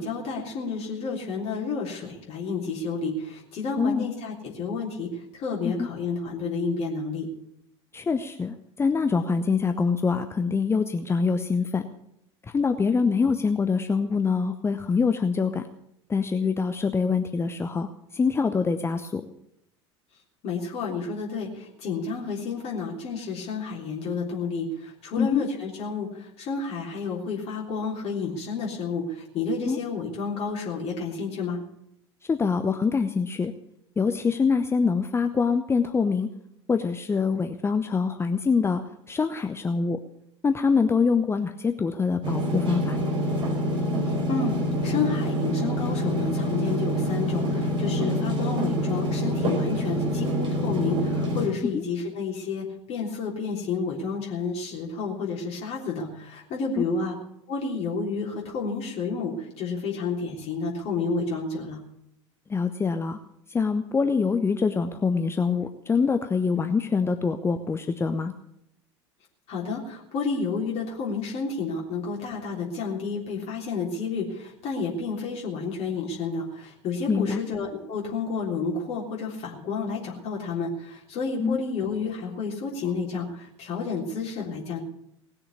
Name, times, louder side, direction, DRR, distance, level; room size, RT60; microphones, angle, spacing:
voice 1, 0.0-7.3 20.4-31.6 44.0-44.5 44.8-57.2 57.5-61.8 69.5-84.8, left 4 dB, 40° left, -2 dB, 3.5 m, -30 dB
voice 2, 3.8-4.1 5.6-5.9 7.9-11.8 12.4-15.7 16.1-19.2 25.2-25.4 29.7-29.8 32.2-33.5 34.0-36.3 36.7-38.8 39.1-40.0 40.4-43.0 56.8-56.9 62.5-63.2 63.5-68.3 77.1-77.4 81.4-81.6, left 5 dB, 15° left, 8 dB, 0.8 m, -24 dB
sound 1, 42.2-51.5, equal, 35° right, 5.5 m, -26 dB
19.0 x 6.8 x 9.5 m, 0.76 s
figure-of-eight pair, 75°, 15 cm